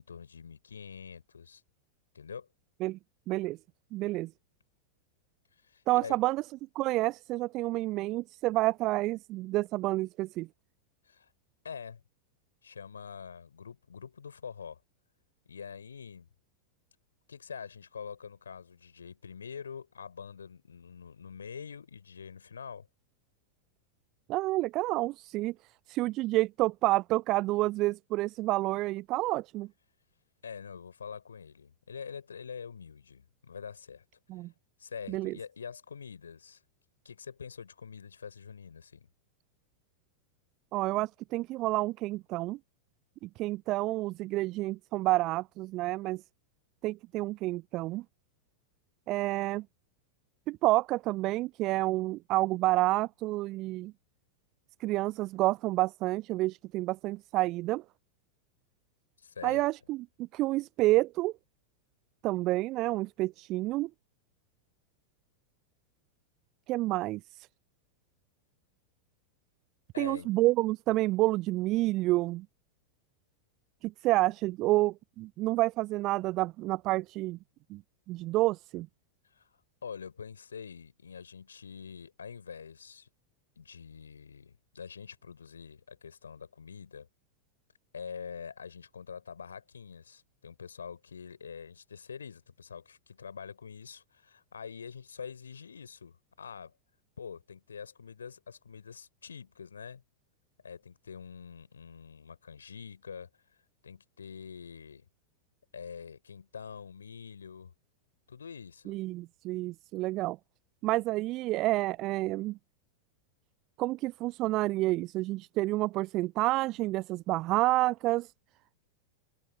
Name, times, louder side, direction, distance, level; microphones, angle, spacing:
voice 1, 0.0-1.6 2.1-2.5 5.6-6.2 11.0-11.3 11.6-12.0 12.6-14.8 15.5-16.3 17.3-22.9 30.4-34.0 34.4-34.5 34.8-36.6 37.0-39.1 59.2-59.6 69.9-70.3 79.3-83.1 83.6-87.1 87.9-96.7 97.2-100.0 100.6-103.3 103.8-105.1 105.7-107.7 108.3-109.0, left 6 dB, 70° left, 3.8 m, -45 dB
voice 2, 3.3-3.6 3.9-4.3 5.9-6.4 6.8-10.5 24.3-25.5 25.9-29.7 34.3-34.5 35.1-35.3 40.7-42.6 43.2-46.2 46.8-48.0 49.1-49.6 50.5-53.9 54.8-57.8 59.4-61.3 62.2-63.9 66.7-67.5 70.0-72.5 73.8-77.4 77.7-77.8 78.1-78.9 108.9-110.4 110.8-112.6 113.8-118.3, right 18 dB, 40° right, 0.3 m, -29 dB
figure-of-eight pair, 90°, 0 cm